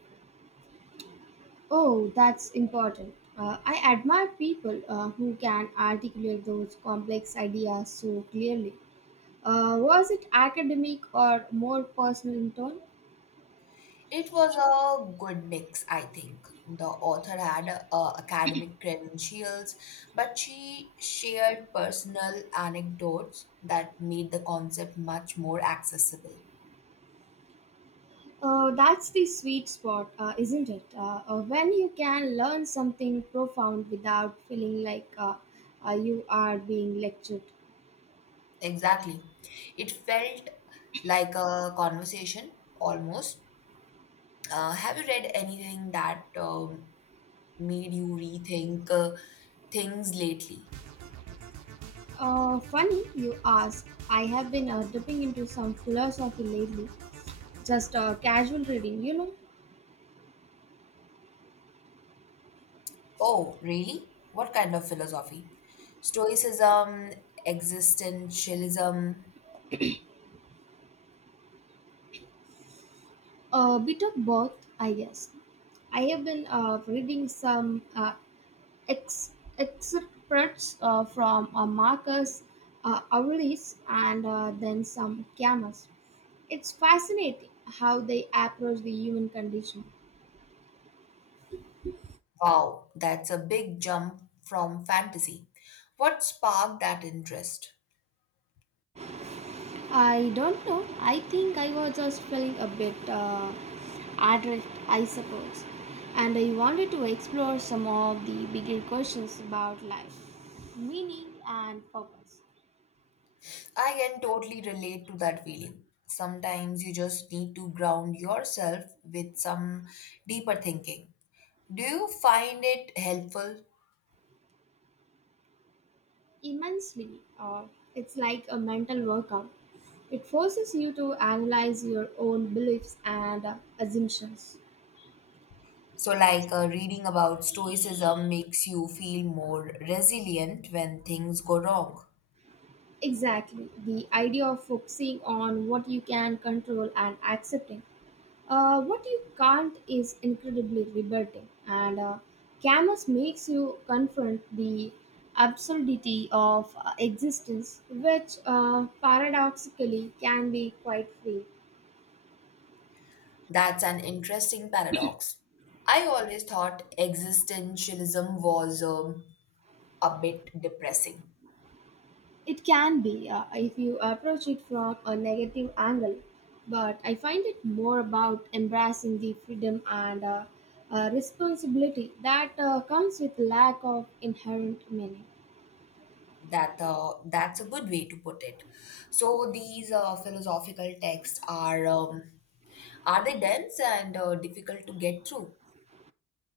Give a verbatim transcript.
Oh, that's important. Uh, I admire people uh, who can articulate those complex ideas so clearly. Uh, was it academic or more personal in tone? It was a good mix, I think. The author had uh, academic credentials, but she shared personal anecdotes that made the concept much more accessible. Uh, that's the sweet spot, uh, isn't it? Uh, uh, when you can learn something profound without feeling like uh, uh, you are being lectured. Exactly. It felt like a conversation almost. Uh, have you read anything that um, made you rethink uh, things lately? Uh, funny you ask. I have been uh, dipping into some philosophy lately, just uh, casual reading, you know. Oh, really? What kind of philosophy? Stoicism, existentialism. A bit of both, I guess. I have been uh, reading some uh, ex- excerpts uh, from uh, Marcus uh, Aurelius and uh, then some Camus. It's fascinating how they approach the human condition. Wow, that's a big jump from fantasy. What sparked that interest? I don't know. I think I was just feeling a bit uh, adrift, I suppose. And I wanted to explore some of the bigger questions about life, meaning, and purpose. I can totally relate to that feeling. Sometimes you just need to ground yourself with some deeper thinking. Do you find it helpful? Immensely. Uh, it's like a mental workout. It forces you to analyze your own beliefs and uh, assumptions. So, like uh, reading about Stoicism makes you feel more resilient when things go wrong. Exactly. The idea of focusing on what you can control and accepting uh, what you can't is incredibly liberating. And uh, Camus makes you confront the absurdity of uh, existence, which uh, paradoxically can be quite free. That's an interesting paradox. I always thought existentialism was um, a bit depressing. It can be uh, if you approach it from a negative angle, but I find it more about embracing the freedom and uh, uh, responsibility that uh, comes with lack of inherent meaning. That uh, that's a good way to put it. So these uh, philosophical texts are um, are they dense and uh, difficult to get through?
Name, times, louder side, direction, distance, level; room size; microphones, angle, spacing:
voice 1, 1.7-3.1 3.4-8.7 9.4-12.8 28.4-35.4 35.8-37.4 52.2-53.7 54.1-56.9 57.7-59.3 69.7-70.0 73.5-74.5 74.8-75.2 75.9-78.1 78.9-79.2 79.6-80.0 80.3-82.3 82.8-83.6 83.9-85.7 86.5-87.4 87.7-89.8 91.8-91.9 99.0-110.3 110.5-112.0 126.4-127.7 128.0-129.5 130.1-134.5 143.0-147.8 148.5-152.2 152.6-154.9 155.3-157.6 157.9-159.5 159.8-161.4 164.9-165.1 172.5-176.2 176.7-180.5 180.9-185.2, right 4 dB, 20° right, 0.6 m, -28 dB
voice 2, 14.1-16.4 16.7-26.4 38.6-42.5 42.8-43.3 44.4-46.9 47.6-49.3 49.7-50.7 63.2-65.5 66.0-69.2 92.4-94.2 94.5-97.7 113.4-115.8 116.1-121.1 121.7-123.6 136.0-142.0 163.5-165.2 165.9-169.2 170.0-171.2 186.4-192.3 192.7-195.5, left 10 dB, 85° left, 0.7 m, -30 dB
sound 1, 50.7-58.9, right 10 dB, 65° right, 0.6 m, -45 dB
8.8 x 4.2 x 3.9 m
cardioid pair, 90°, 30 cm